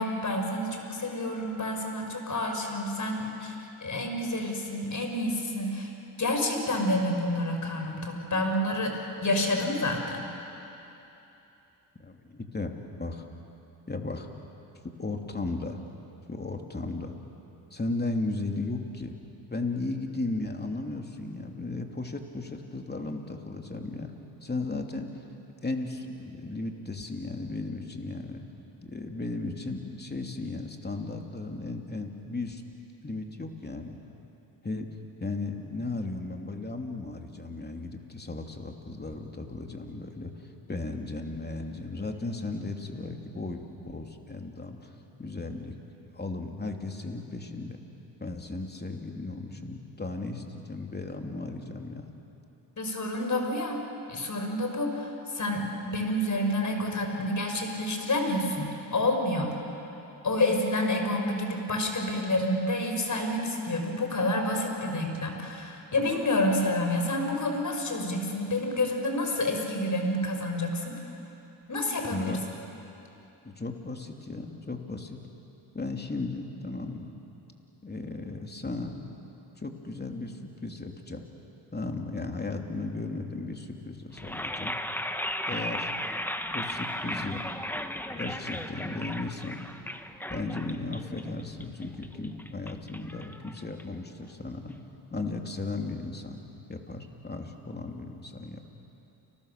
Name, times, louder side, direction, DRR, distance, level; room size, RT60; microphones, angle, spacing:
voice 1, 0.0-5.9 6.2-10.2 52.8-53.8 54.1-59.6 60.2-70.9 71.7-72.3, left 1 dB, 40° left, 3 dB, 5.6 m, -29 dB
voice 2, 12.0-12.7 13.0-13.3 13.9-14.3 14.8-15.8 16.3-17.2 17.7-19.1 19.5-24.1 24.4-25.2 25.6-28.4 28.8-32.6 33.0-34.0 34.6-34.9 35.2-45.8 46.1-47.8 48.2-52.1 72.1-72.4 73.4-75.2 75.7-77.1 77.8-79.0 79.6-81.2 81.7-84.8 85.5-85.9 86.5-87.4 88.1-89.6 90.3-94.8 95.1-96.4 96.7-98.6, left 2 dB, 20° left, 3 dB, 3.2 m, -35 dB
sound 1, 84.1-94.2, left 1 dB, 5° left, 1.4 m, -36 dB
30.0 x 20.0 x 6.9 m, 2.9 s
supercardioid pair, 55°, 45 cm